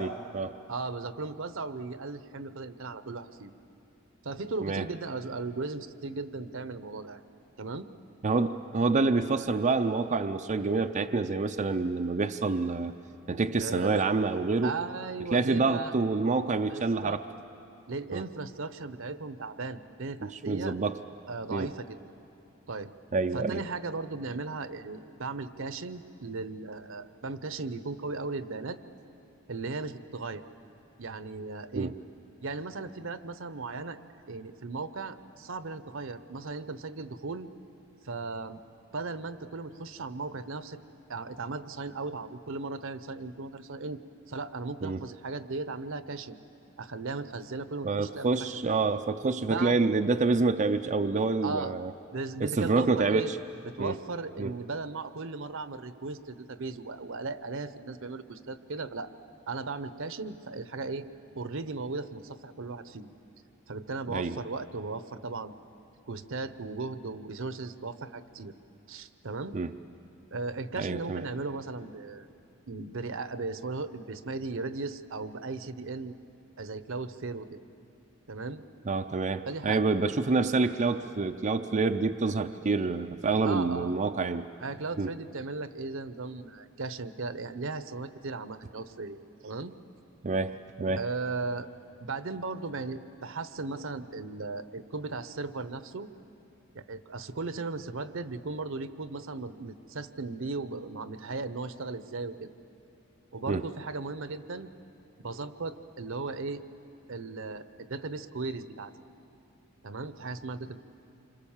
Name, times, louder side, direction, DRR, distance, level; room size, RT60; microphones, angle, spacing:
voice 1, 0.0-0.5 4.6-4.9 8.2-12.9 13.3-14.8 15.3-17.2 18.1-18.2 20.2-21.0 21.5-21.7 23.1-23.6 31.7-31.9 44.8-45.0 47.8-51.9 52.4-53.4 53.8-54.0 54.4-54.5 64.1-64.4 69.5-69.7 70.8-71.2 78.9-84.5 85.0-85.1 90.2-91.0 103.5-103.6, right 3 dB, 35° right, 6 dB, 0.5 m, -27 dB
voice 2, 0.7-3.5 4.2-7.2 7.6-7.9 13.6-14.0 14.6-15.9 16.7-17.2 17.9-20.8 21.3-22.0 22.7-22.9 23.3-28.8 29.5-30.5 31.0-31.9 32.4-34.0 34.3-37.5 38.0-38.6 38.9-40.8 41.1-44.0 44.3-46.4 46.8-48.8 49.5-49.8 51.4-51.8 52.1-53.3 53.6-59.1 59.5-61.1 61.3-63.1 63.7-65.5 66.1-68.5 68.9-69.6 70.3-72.3 72.7-76.2 76.6-77.6 78.3-78.6 79.4-79.8 83.4-84.0 84.6-89.2 89.4-89.7 91.0-91.7 92.0-96.1 96.7-102.5 103.3-104.7 105.2-106.6 107.1-108.9 109.8-110.8, right 3 dB, 65° right, 12 dB, 0.9 m, -37 dB
27.0 x 25.5 x 7.3 m, 2.7 s
head